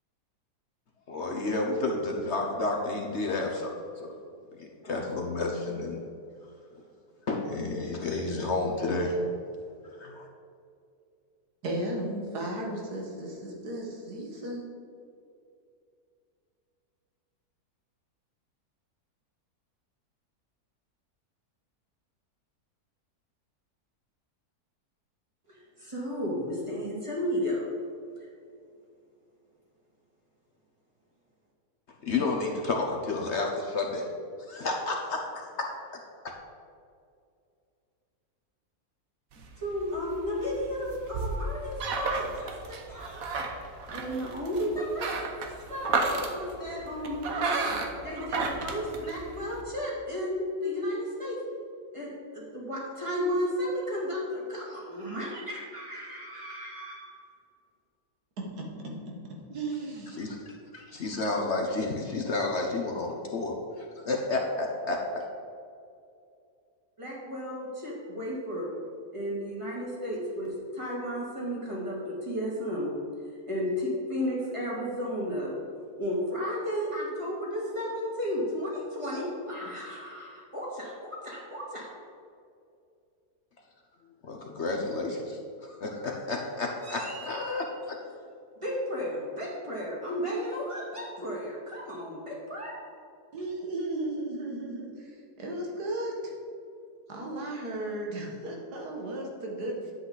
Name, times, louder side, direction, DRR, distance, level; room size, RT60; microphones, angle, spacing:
voice 1, 1.1-3.7 4.0-4.1 4.5-6.0 7.3-9.2 9.8-10.3 32.1-34.1 34.5-35.7 35.9-36.3 60.2-60.3 61.0-65.2 84.2-88.0, left 3 dB, 50° left, 1 dB, 1.1 m, -31 dB
voice 2, 11.6-14.7 58.4-58.8 59.5-60.2 93.3-96.3 97.1-99.9, right 1 dB, 90° right, -1 dB, 2.1 m, -35 dB
voice 3, 25.5-27.7 39.6-43.2 43.9-45.2 45.7-47.2 48.0-51.4 51.9-57.1 67.0-68.7 69.1-72.9 73.5-75.5 76.0-81.9 86.8-87.6 88.6-92.8, equal, 20° right, -5 dB, 2.5 m, -33 dB
sound 1, 39.3-49.6, right 3 dB, 65° right, 1.4 m, -33 dB
10.0 x 7.9 x 4.0 m, 2.5 s
omnidirectional pair, 1.7 m